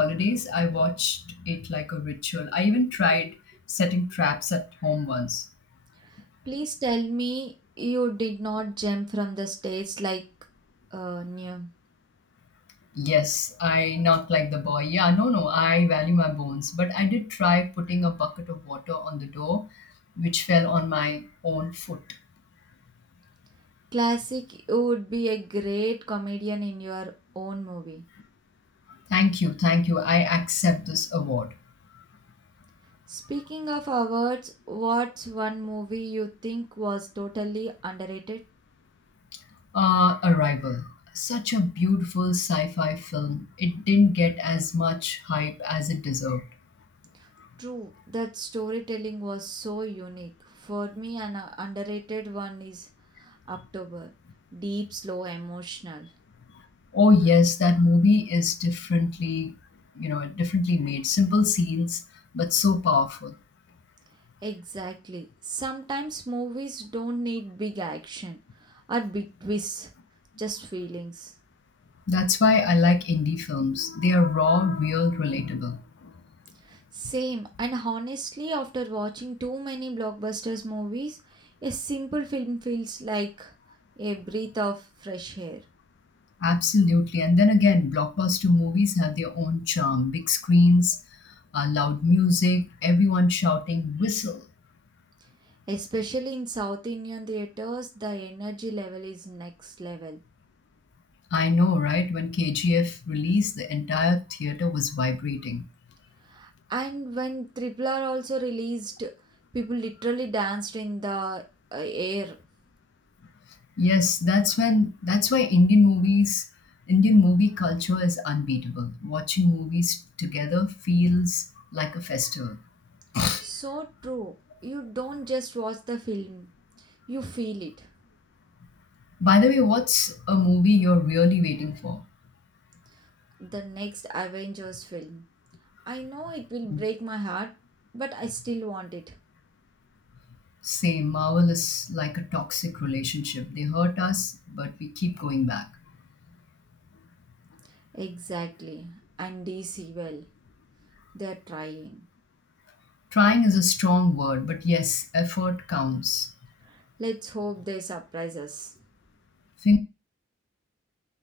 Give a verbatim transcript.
Holidays, I watched it like a ritual. I even tried setting traps at home once. Please tell me you did not jump from the stage like uh, new. Yes, I not like the boy. Yeah, no, no, I value my bones. But I did try putting a bucket of water on the door, which fell on my own foot. Classic, you would be a great comedian in your own movie. Thank you, thank you. I accept this award. Speaking of awards, what's one movie you think was totally underrated? Uh, Arrival. Such a beautiful sci fi film. It didn't get as much hype as it deserved. True, that storytelling was so unique. For me, an uh, underrated one is October. Deep, slow, emotional. Oh, yes, that movie is differently, you know, differently made. Simple scenes, but so powerful. Exactly. Sometimes movies don't need big action or big twists, just feelings. That's why I like indie films. They are raw, real, relatable. Same, and honestly, after watching too many blockbusters movies, a simple film feels like a breath of fresh air. Absolutely. And then again, blockbuster movies have their own charm. Big screens, uh, loud music, everyone shouting, whistle. Especially in South Indian theaters, the energy level is next level. I know, right? When K G F released, the entire theater was vibrating. And when Triple R also released, people literally danced in the uh, air. Yes, that's when that's why Indian movies, Indian movie culture is unbeatable. Watching movies together feels like a festival. So true. You don't just watch the film, you feel it. By the way, what's a movie you're really waiting for? The next Avengers film. I know it will break my heart, but I still want it. Same, Marvel is like a toxic relationship. They hurt us, but we keep going back. Exactly. And D C, well, they're trying. Trying is a strong word, but yes, effort counts. Let's hope they surprise us. Think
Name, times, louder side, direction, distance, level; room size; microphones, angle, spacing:
voice 1, 0.0-3.4 3.7-5.5 13.0-19.6 20.2-22.0 29.1-31.5 39.7-40.9 41.1-46.4 56.9-59.5 60.0-62.0 62.3-63.3 72.1-75.8 86.4-91.0 91.5-94.4 101.3-105.6 113.8-116.4 116.9-121.4 121.7-122.6 123.1-123.5 129.2-132.0 136.7-136.8 140.6-145.6 153.1-156.3 159.6-159.8, left 4 dB, 60° left, 0.4 m, -23 dB
voice 2, 6.0-7.5 7.8-10.2 10.9-11.7 23.9-28.0 33.1-38.4 47.2-47.3 47.6-52.9 53.2-54.1 54.5-56.1 64.4-69.9 70.4-71.3 76.6-83.5 84.0-85.6 95.7-100.2 106.3-109.1 109.5-111.4 111.7-112.4 123.4-124.3 124.6-126.5 126.8-127.9 133.4-135.2 135.9-137.5 137.9-139.2 147.9-150.2 151.1-152.1 156.7-158.7, right 2 dB, 20° right, 0.4 m, -32 dB
3.5 x 2.9 x 2.4 m
head